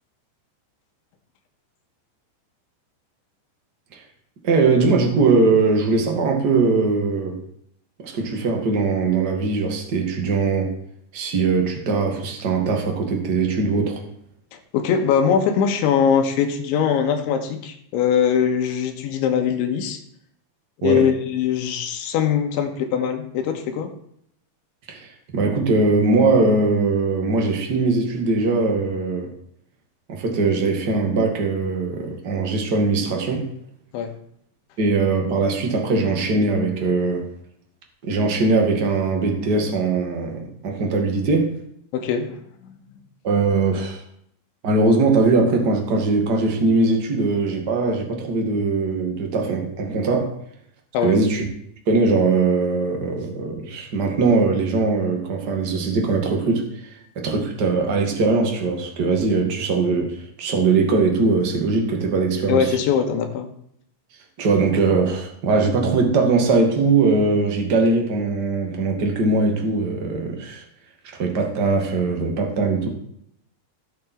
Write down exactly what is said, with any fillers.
Eh, euh, dis-moi, du coup, euh, je voulais savoir un peu euh, ce que tu fais un peu dans, dans la vie, genre si t'es étudiant, si euh, tu taffes ou si t'as un taf à côté de tes études ou autre. Ok, bah moi en fait moi je suis en, je suis étudiant en informatique. Euh, j'étudie dans la ville de Nice Ouais. et je- ça me, ça me plaît pas mal. Et toi tu fais quoi? Bah écoute, euh, moi, euh, moi j'ai fini mes études déjà. Euh, en fait, euh, j'avais fait un bac euh, en gestion administration. Ouais. Et euh, par la suite, après, j'ai enchaîné avec, euh, j'ai enchaîné avec un B T S en, en comptabilité. Ok. Euh, Malheureusement, tu as vu, après, quand, quand j'ai, quand j'ai fini mes études, euh, j'ai pas, j'ai pas trouvé de, de taf en, en compta. Ah Parce que ouais? vas-y, tu, tu connais, genre, euh, euh, maintenant, euh, les gens, euh, quand, enfin, les sociétés, quand elles te recrutent, elles te recrutent à, à l'expérience, tu vois. Parce que vas-y, euh, tu sors de, tu sors de l'école et tout, euh, c'est logique que tu pas Et ouais, c'est d'expérience. sûr, ouais, t'en as pas. Tu vois, donc, euh, voilà, j'ai pas trouvé de taf dans ça et tout. Euh, j'ai galéré pendant, pendant quelques mois et tout. Euh, je trouvais pas de taf, euh, je trouvais pas de taf et tout.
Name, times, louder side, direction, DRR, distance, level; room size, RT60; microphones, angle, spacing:
voice 1, 4.4-7.4 8.0-10.7 11.1-14.0 20.8-21.1 24.9-29.3 30.1-33.5 34.8-37.3 38.0-41.6 43.2-44.0 44.6-50.4 51.0-51.4 51.9-56.6 57.1-62.7 64.4-70.6 71.1-72.9, right 3 dB, 45° right, 2 dB, 1.4 m, -21 dB
voice 2, 14.5-20.0 20.8-23.9 33.9-34.1 41.9-42.4 50.9-51.2 62.5-63.5, left 7 dB, 80° left, 4 dB, 3.7 m, -21 dB
17.5 x 7.1 x 4.6 m, 0.71 s
omnidirectional pair, 5.3 m